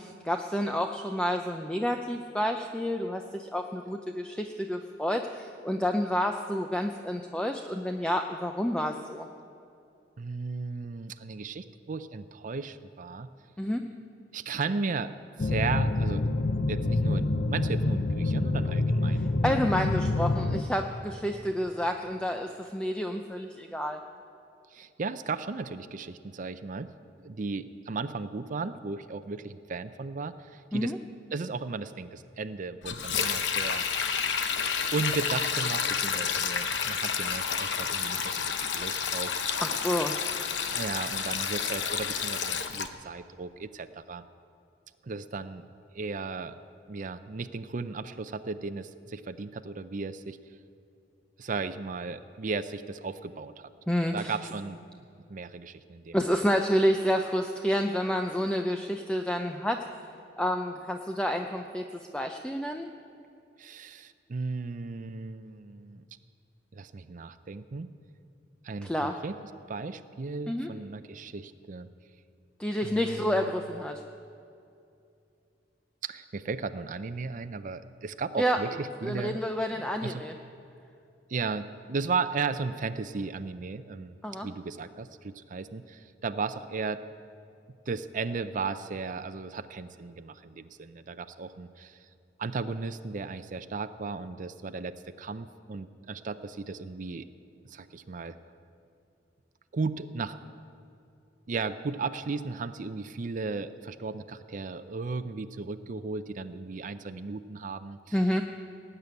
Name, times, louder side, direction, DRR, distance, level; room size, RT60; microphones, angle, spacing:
voice 1, 0.0-9.3 13.6-13.8 19.1-24.0 30.7-31.0 39.6-40.2 53.9-54.4 56.1-59.8 60.4-61.8 62.1-62.9 68.8-69.1 70.5-70.7 72.6-74.0 78.4-78.6 79.0-80.3 84.2-84.5 108.1-108.4, equal, 5° left, 4 dB, 0.5 m, -29 dB
voice 2, 10.2-13.3 14.3-15.1 15.4-19.6 24.7-26.9 27.2-30.9 31.3-33.8 34.9-39.3 40.7-44.2 45.0-45.6 45.9-46.6 46.9-50.4 51.4-53.7 54.1-55.0 55.3-56.2 63.6-66.0 66.7-67.9 68.6-69.4 69.7-71.9 72.8-73.8 76.0-79.4 79.7-80.2 81.3-84.1 84.4-87.0 87.9-92.1 92.4-97.3 97.7-98.3 99.7-100.4 101.5-108.2, right 4 dB, 45° right, 10 dB, 0.5 m, -35 dB
sound 1, 15.4-20.6, left 2 dB, 55° left, 0.6 m, -27 dB
Sink (filling or washing), 32.8-42.9, left 6 dB, 85° left, 0.9 m, -30 dB
18.5 x 6.9 x 9.5 m, 2.6 s
head